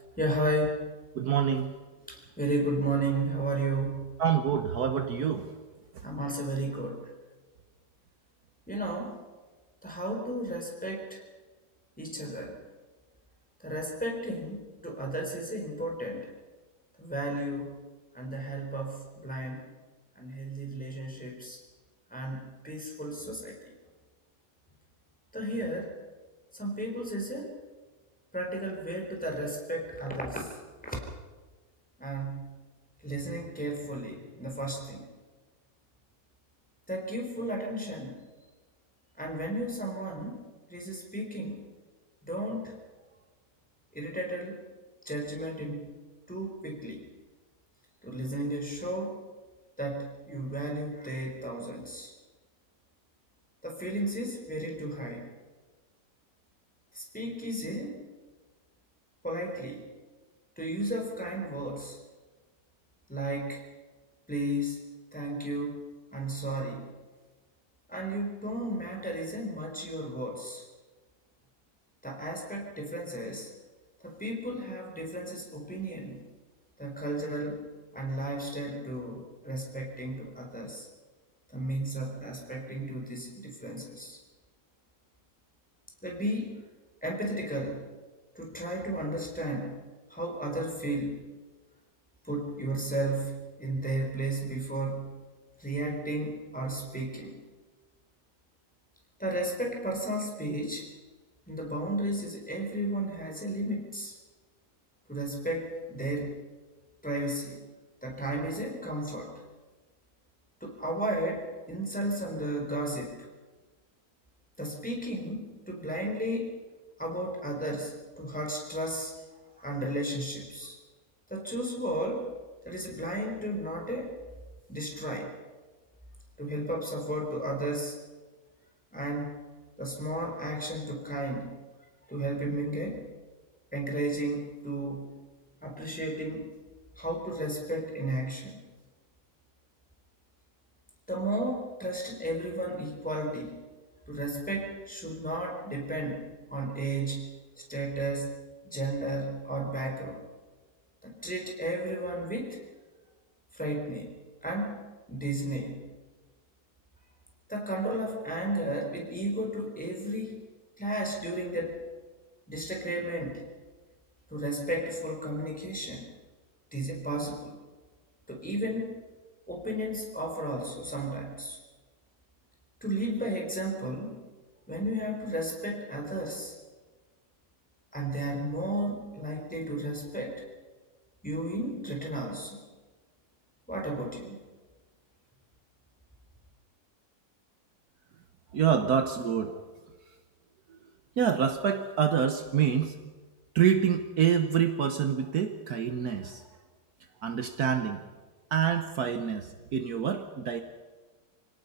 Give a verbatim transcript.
Yeah, hi. Good morning. Very good morning. How are you? I'm good. How about you? I'm also very good. You know, the how to respect each other. The respecting to others is important. The value and the help of blind and healthy relationships and peaceful society. So here, some people is a practical way to the respect others and listening carefully. The first thing, they give full attention. And when you someone is speaking, don't irritate judgment in too quickly. To listening a show that you value their thousands. The feelings is very too high. Speak is a politely to use of kind words like please, thank you, and sorry. And you don't matter isn't much your words. The aspect differences, the people have differences opinion, the cultural and lifestyle to respecting to others, the means of respecting to these differences. They be empathetical to try to understand how others feel, put yourself in their place before reacting or speaking. The respect personal speech in the boundaries is everyone has a limits to respect their privacy. The time is a comfort to avoid insults and uh, gossip. The speaking to blindly about others to hurt trust and relationships. The choose wall that is blind to not a destroy to help up support to others and the small action to kind to help him make a encouraging to appreciating how to respect in action. The more trust in everyone equality to respect should not depend on age, status, gender or background. The treat everyone with frightening and Disney. The control of anger with ego to every clash during the disagreement to respectful communication. It is impossible to even opinions offer also sometimes. To lead by example, when you have to respect others and they are more likely to respect you in return also. What about you? Yeah, that's good. Yeah, respect others means treating every person with a kindness, understanding, and fairness in your day.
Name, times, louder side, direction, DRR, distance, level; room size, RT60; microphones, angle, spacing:
voice 1, 0.2-0.9 2.1-4.1 6.0-7.1 8.7-9.2 9.8-11.2 12.0-12.5 13.6-16.3 17.0-17.8 18.1-19.6 20.2-21.6 22.1-23.6 25.3-25.9 26.5-27.5 28.3-30.6 30.8-31.0 32.0-32.4 33.0-35.1 36.9-38.2 39.2-40.4 40.7-41.7 42.2-42.8 43.9-44.6 45.1-45.9 46.3-47.0 48.0-49.2 49.8-52.1 53.6-55.3 56.9-58.0 59.2-59.8 60.6-62.0 63.1-63.6 64.3-64.8 65.1-65.8 66.1-66.9 67.9-70.6 72.0-73.5 74.0-76.2 76.8-77.6 77.9-80.9 81.5-84.2 86.0-86.6 87.0-87.8 88.3-89.8 90.1-91.2 92.2-95.1 95.6-97.3 99.2-100.9 101.5-104.2 105.1-106.3 107.0-107.6 108.0-109.3 110.6-113.1 114.6-116.6 117.0-119.1 119.6-120.8 121.3-122.3 122.6-124.1 124.7-125.3 126.4-127.9 128.9-129.4 129.8-131.5 132.1-133.1 133.7-135.1 135.6-136.5 137.0-138.6 141.1-143.5 144.1-146.2 146.5-147.3 147.7-148.3 148.6-150.2 151.0-152.6 153.5-154.1 154.4-155.8 157.5-160.4 160.8-161.8 162.5-163.5 164.3-166.1 166.7-167.6 168.3-169.0 169.5-171.6 172.8-174.2 174.7-176.5 177.9-180.4 181.2-182.6 183.7-184.4, right 1 dB, 5° left, -1 dB, 4.1 m, -33 dB
voice 2, 1.1-1.8 4.2-5.5 188.5-189.6 191.2-193.0 193.5-196.4 197.2-198.0 198.5-200.6, right 8 dB, 65° right, 7 dB, 1.4 m, -26 dB
27.0 x 17.5 x 5.6 m, 1.3 s
omnidirectional pair, 1.8 m